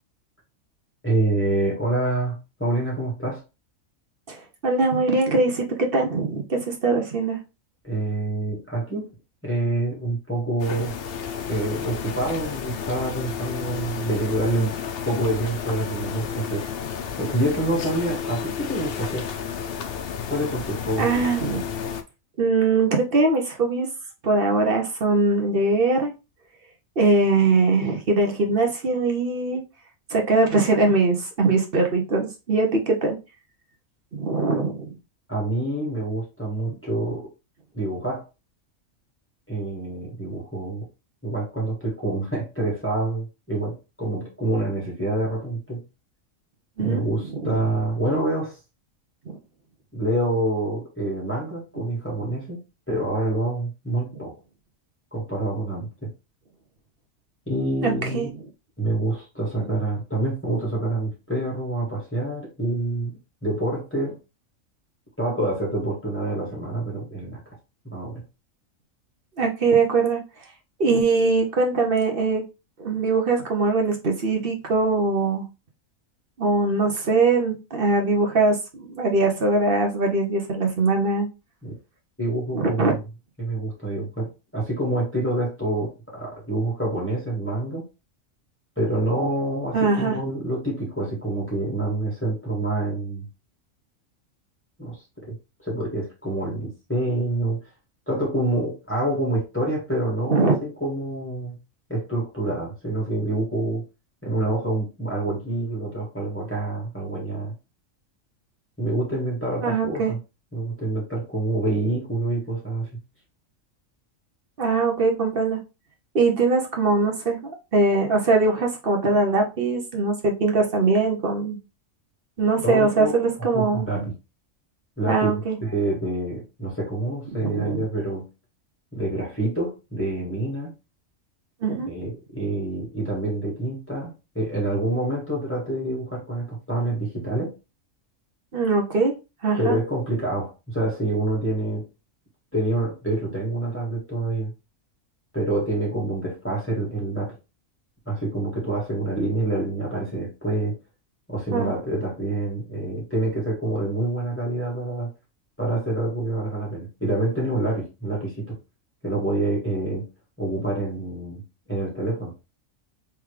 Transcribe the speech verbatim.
Eh, hola, Paulina, ¿cómo estás? Hola, muy bien, Cris. ¿Y tú qué tal? ¿Qué has estado haciendo? Eh, aquí, eh, un poco eh, ocupado y estaba pensando dedicarle un poco de tiempo a lo que me gusta hacer. Porque yo no sabía, ¿a ti qué te gusta hacer? ¿Cuáles son tus hobbies? Ah, mm, creo que mis hobbies por ahora son leer, eh, ir al gimnasio y sacar a pasear a mis, a mis perritos. ¿Y a ti qué tal? A mí me gusta mucho dibujar. Eh, dibujo igual cuando estoy como estresado, igual como que es como una necesidad de repente. Me gusta, Ujú. bueno, veo Leo eh, manga, cómics japoneses, pero ahora lo hago muy poco comparado con antes. Ok. Y me gusta sacar a, también me gusta sacar a mis perros a pasear y deporte. Trato de hacer deporte una vez a la semana, pero en la casa, más o menos. Ok, de acuerdo. Y cuéntame, eh, ¿dibujas como algo en específico o, o no sé, ah, dibujas varias horas, varios días a la semana? Dibujo como, ¿qué me gusta dibujar? Así como estilo de estos ah, dibujos japoneses, manga, pero no así Ajá. como lo típico, así como que más me centro más en no sé, se podría decir como el diseño. Trato como, hago como historias, pero no así como estructuradas, sino que dibujo en una hoja un- algo aquí, en otra hoja algo acá, algo allá. Y me gusta inventar otras Ah, cosas, ok. me gusta inventar como vehículos y cosas así. Ah, ok, comprendo. Y tienes como, no sé, eh, o sea, dibujas como tal a lápiz, no sé, pintas también con, no sé, o sea, solo Todo es con como, lápiz, ah, lápiz ok. de, de, no sé cómo se dirá ya, pero de grafito, de mina. Ujú. Eh, y, y también de tinta. Eh, en algún momento traté de dibujar con estos tablets digitales, Mm, ok, pero es ajá, complicado. O sea, si uno tiene, tenía, una- de hecho tengo una tablet todavía, pero tiene como un desfase el, el lápiz. Así como que tú haces una línea y la línea aparece después, o si no la mm, aprietas bien. Eh, tiene que ser como de muy buena calidad para, para hacer algo que valga la pena. Y también tenía un lápiz, un lapicito, que lo podía eh, ocupar en, en el teléfono.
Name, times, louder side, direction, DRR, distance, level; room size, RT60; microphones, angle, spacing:
voice 1, 1.0-3.4 7.8-9.1 9.4-10.9 11.5-14.7 15.0-16.6 17.2-19.3 20.3-21.1 35.3-37.3 37.7-38.2 39.5-40.8 41.2-45.8 46.8-48.6 49.9-52.6 52.9-54.3 55.1-56.1 57.5-58.3 58.8-63.1 63.4-64.2 65.2-67.4 67.9-68.2 81.6-81.7 82.2-83.0 83.4-87.9 88.8-93.3 94.8-95.3 95.6-97.6 98.1-101.5 101.9-103.8 104.2-107.5 108.8-110.2 110.5-112.9 122.6-123.1 123.5-124.1 125.0-125.3 125.6-128.3 128.9-130.7 131.9-137.5 139.6-141.9 142.5-144.5 145.3-147.3 148.0-150.7 151.3-155.1 155.6-158.5 159.0-160.1 160.4-161.4 161.7-162.3, right 2 dB, 10° left, -5 dB, 1.6 m, -27 dB
voice 2, 4.6-7.4 21.0-21.6 22.4-23.9 24.2-26.1 27.0-29.6 30.1-33.2 34.1-34.9 46.8-47.0 47.3-47.4 49.3-49.4 57.8-58.3 69.4-70.2 70.8-72.4 72.8-75.4 76.4-81.3 82.5-82.9 89.7-90.2 100.3-100.5 109.6-110.1 114.6-115.6 116.1-121.6 122.4-123.9 125.1-125.6 127.3-127.8 131.6-131.9 138.5-139.1 139.4-139.8 151.5-151.7, right 3 dB, 45° right, 2 dB, 1.1 m, -21 dB
sound 1, 10.6-22.0, left 7 dB, 65° left, 0.6 m, -32 dB
3.5 x 3.2 x 3.2 m, 0.27 s
omnidirectional pair, 1.4 m